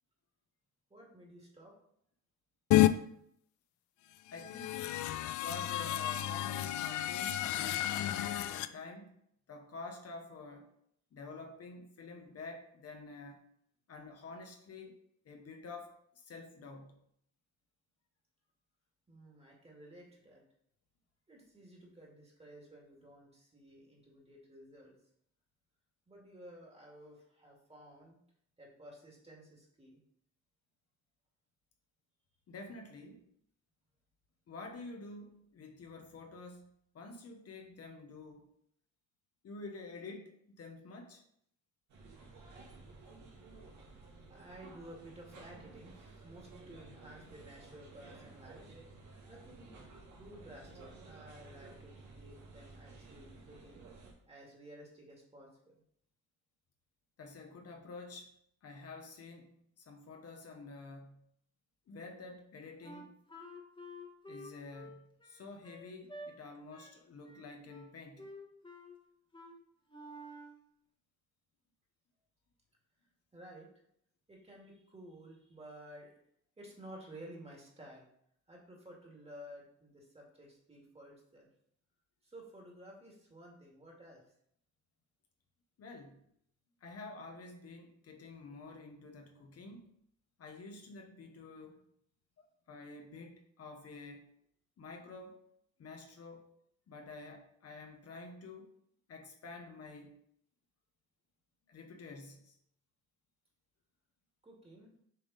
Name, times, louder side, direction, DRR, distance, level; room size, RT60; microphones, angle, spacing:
voice 1, 0.9-1.8 19.1-20.4 21.3-25.0 26.1-28.2 28.6-30.0 43.1-48.8 49.3-49.7 50.2-55.7 73.3-73.7 74.3-76.2 76.6-78.1 78.5-81.5 82.2-84.2 104.4-104.9, right 1 dB, 20° right, -1 dB, 2.1 m, -54 dB
sound 1, 2.7-2.9 4.3-8.7, left 14 dB, 75° left, 0.4 m, -31 dB
voice 2, 4.3-5.0 5.4-9.1 9.5-10.7 11.1-13.4 13.9-14.9 15.2-17.0 32.5-33.2 34.5-36.7 36.9-38.5 39.4-41.2 57.2-58.3 58.6-61.2 61.9-63.1 64.3-68.3 85.8-86.2 86.8-89.9 90.4-91.8 92.4-94.3 94.8-95.5 95.8-96.5 96.9-98.7 99.1-100.2 101.7-102.6, left 3 dB, 55° left, 3 dB, 1.0 m, -49 dB
sound 2, 41.9-54.1, right 3 dB, 70° right, 1.8 m, -54 dB
Wind instrument woodwind instrument, 62.8-66.3 66.7-67.0 67.2-67.9 68.2-68.9 69.3-69.6 69.9-70.6, left 1 dB, 15° left, 1.4 m, -50 dB
6.7 x 3.5 x 4.1 m, 0.69 s
cardioid pair, 90°, 30 cm